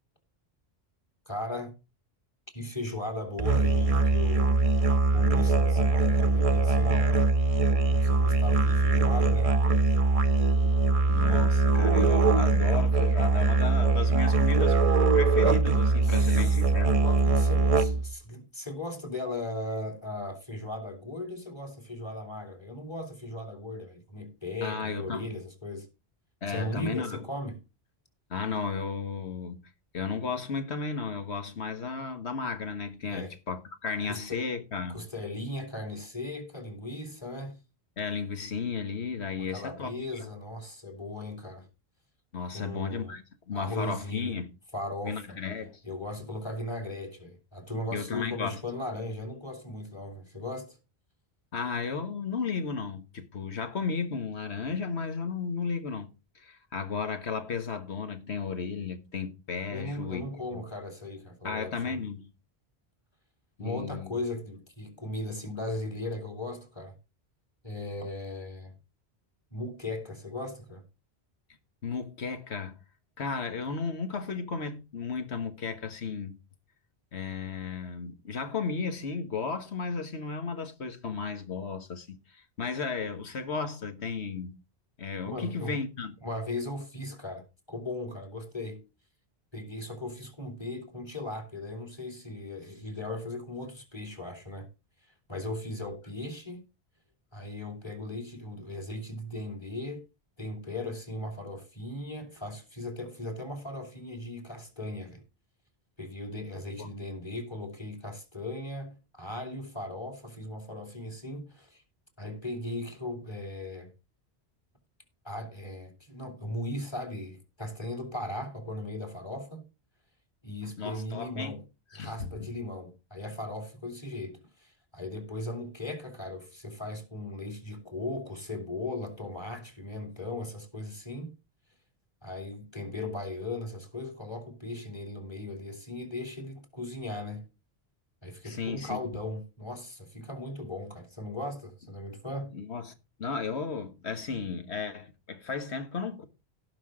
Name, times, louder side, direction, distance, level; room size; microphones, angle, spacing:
voice 1, 1.3-1.7 2.5-4.6 5.1-7.3 7.9-9.6 16.0-16.6 17.0-25.9 26.5-27.6 33.1-33.3 34.1-34.4 34.9-37.6 39.4-41.7 42.5-43.2 43.5-44.4 44.7-45.4 45.8-50.8 59.7-62.0 63.6-67.0 67.6-68.8 69.5-70.8 85.2-85.8 86.2-88.8 89.5-94.7 95.3-96.7 97.3-100.1 100.4-105.2 106.0-111.8 112.2-113.9 115.2-119.7 120.4-121.6 121.9-131.4 132.2-137.4 138.2-142.6, left 1 dB, 25° left, 2.9 m, -37 dB
Musical instrument, 3.4-18.1, right 3 dB, 40° right, 0.7 m, -22 dB
voice 2, 11.1-14.8 15.1-17.0 24.6-25.3 26.4-27.2 28.3-35.0 38.0-40.3 42.3-44.5 45.0-45.8 47.9-48.6 51.5-56.1 56.3-60.3 61.4-62.3 63.6-64.1 71.8-72.8 73.2-76.4 77.1-84.6 85.0-86.1 106.8-106.9 120.8-121.6 121.9-122.3 138.4-139.0 142.5-142.9 143.2-146.2, left 5 dB, 90° left, 1.6 m, -34 dB
17.5 x 5.9 x 3.6 m
omnidirectional pair, 1.1 m